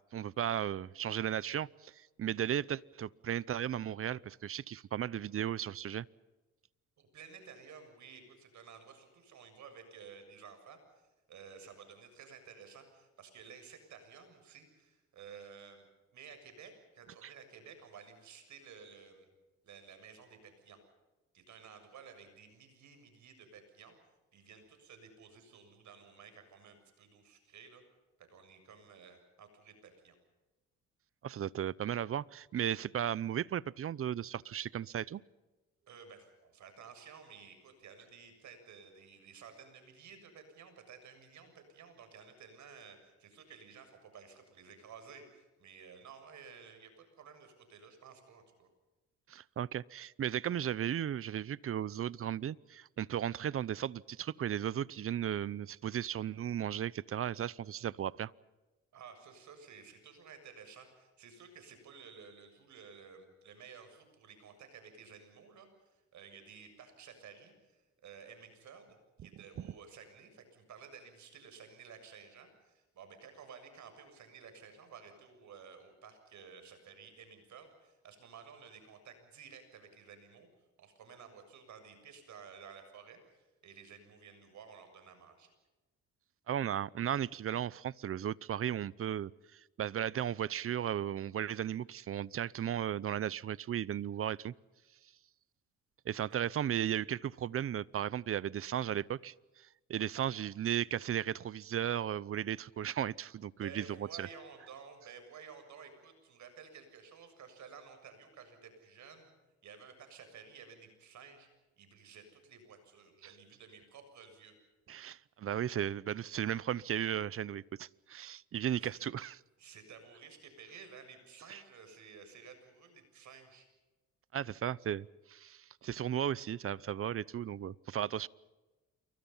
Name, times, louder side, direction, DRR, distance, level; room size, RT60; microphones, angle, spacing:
voice 1, 0.1-6.0 17.2-17.3 31.2-35.2 49.3-58.3 69.2-69.3 69.6-69.7 86.5-94.5 96.1-104.3 113.2-113.3 114.9-119.4 121.5-121.6 124.3-128.3, right 10 dB, 45° right, 23 dB, 0.7 m, -35 dB
voice 2, 7.0-10.8 11.3-15.8 16.1-19.3 19.6-20.8 21.3-23.9 24.3-27.8 28.2-30.2 35.9-48.7 58.9-65.7 66.1-80.5 80.8-85.5 96.3-96.4 100.1-100.2 103.6-109.3 109.6-111.5 111.8-114.5 118.6-118.9 119.6-123.7, right 6 dB, 70° right, 8 dB, 7.2 m, -54 dB
28.5 x 24.0 x 5.7 m, 1.1 s
cardioid pair, 90°, 30 cm